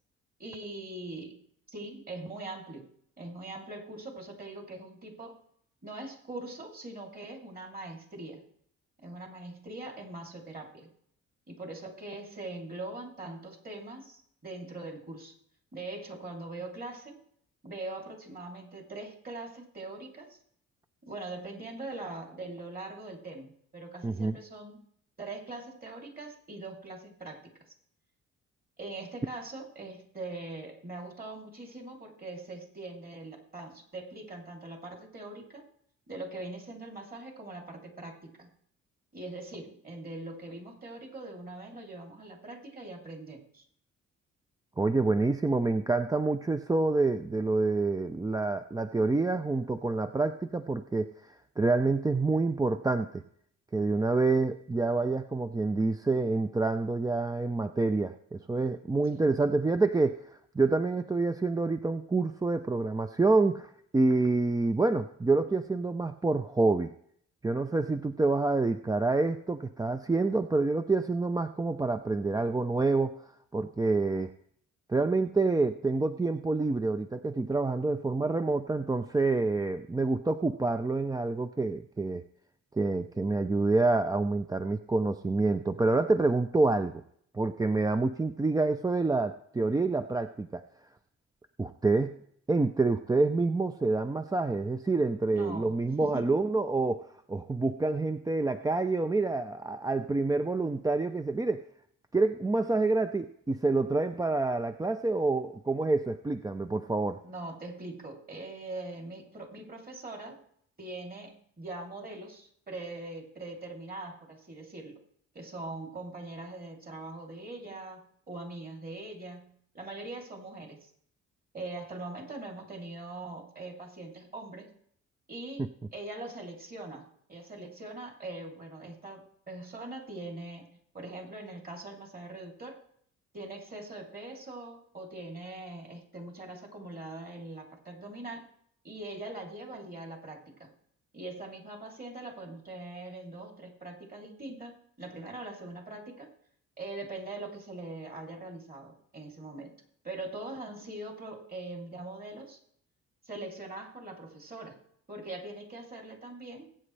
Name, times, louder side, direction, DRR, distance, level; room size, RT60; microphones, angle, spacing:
voice 1, 0.4-1.4 1.7-2.9 3.2-5.4 5.8-8.4 9.0-10.9 11.5-15.3 15.7-17.2 17.6-20.4 21.0-24.8 25.2-27.5 28.8-35.6 36.1-38.5 39.1-43.6 59.1-59.3 95.3-95.7 96.0-96.3 107.2-110.4 110.8-115.0 115.3-120.9 121.5-124.7 125.3-132.8 133.3-138.5 138.8-140.7 141.1-146.3 146.8-149.7 150.0-152.6 153.2-154.8 155.1-156.7, right 2 dB, 30° right, 1 dB, 3.2 m, -42 dB
voice 2, 24.0-24.3 44.8-51.1 51.6-53.2 53.7-60.2 60.5-66.9 67.4-73.2 73.5-74.3 74.9-82.2 82.7-87.0 87.3-90.6 91.6-92.2 92.5-101.6 102.1-107.2, right 3 dB, 10° right, 9 dB, 0.4 m, -27 dB
20.5 x 8.7 x 3.3 m, 0.68 s
cardioid pair, 90°, 30 cm